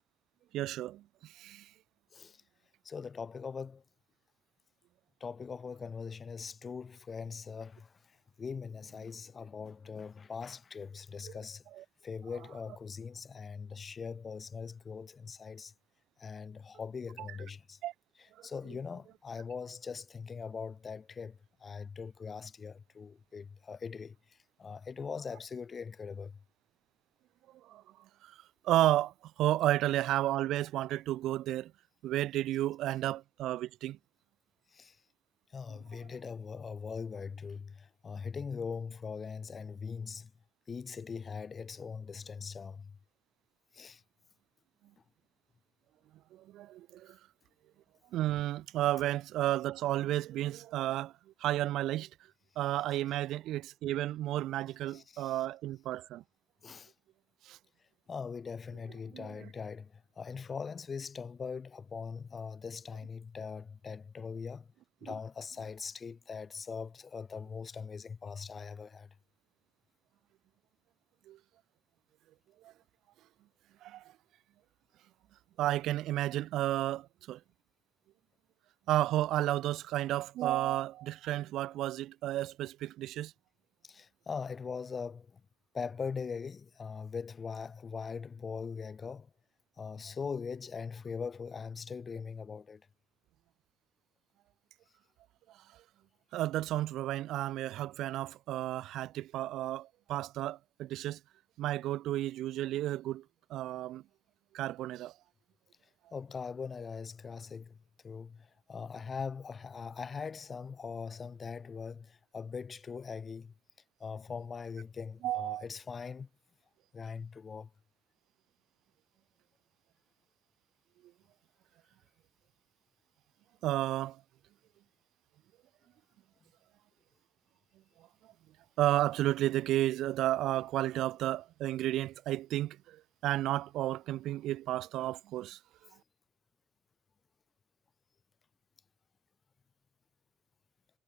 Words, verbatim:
Yeah, sure. So the topic of our topic of our conversation is two friends uh, reminisce about uh, past trips, discuss favorite uh, cuisines, and share personal growth insights and hobby recommendations. So you know, I was just thinking about that trip I took last year to it, uh, Italy. Uh, it was absolutely incredible. Uh, oh, Italy. Have always wanted to go there. Where did you end up uh, visiting? Uh, we did a, wo- a worldwide tour, uh, hitting Rome, Florence, and Venice. Each city had its own distinct charm. Mm, uh, when uh, that's always been uh, high on my list. Uh, I imagine it's even more magical uh, in person. Uh, we definitely tried. tried. Uh, in Florence, we stumbled upon uh, this tiny ta- trattoria down a side street that served uh, the most amazing pasta I ever had. I can imagine. Uh, sorry. Uh, how I love those kind of uh, different. What was it? Uh, specific dishes. Uh, it was a pepper delivery uh, with wi- wild boar ragu, uh, so rich and flavorful. I am still dreaming about it. Uh, that sounds divine. I'm a hug fan of uh, hearty pa- uh, pasta dishes. My go-to is usually a good um, carbonara. Oh, carbonara is classic too. Uh, I have uh, I had some or some that were a bit too eggy uh, for my liking. Uh, it's fine, line to walk. Uh, uh, Absolutely, the case the uh, quality of the ingredients, I think, and not overcamping it pasta, of course.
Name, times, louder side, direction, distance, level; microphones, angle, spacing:
voice 1, 0.5-1.7 11.2-11.3 11.7-11.8 17.2-17.3 17.8-17.9 18.4-18.5 27.6-27.8 28.2-28.4 28.6-31.7 32.0-34.0 46.3-47.2 48.1-51.1 51.4-52.1 52.5-56.2 57.4-57.6 59.1-59.5 65.0-65.1 71.3-71.4 73.8-74.0 75.6-77.4 78.9-83.3 96.3-101.2 101.6-103.2 103.5-104.0 104.5-105.1 115.2-115.6 123.6-124.2 128.8-135.6, right 14 dB, 85° right, 3.3 m, -32 dB
voice 2, 2.8-3.8 5.2-7.9 8.4-11.6 12.0-15.7 16.2-17.8 18.4-24.2 24.6-26.4 34.7-35.0 35.5-40.3 40.7-43.0 43.7-44.0 54.9-55.4 56.6-56.9 58.1-64.7 65.0-69.1 83.8-85.4 85.7-89.3 89.8-92.8 106.1-107.8 108.0-113.5 114.0-116.3 116.9-117.7, left 5 dB, 40° left, 4.2 m, -41 dB
cardioid pair, 90°, 0 cm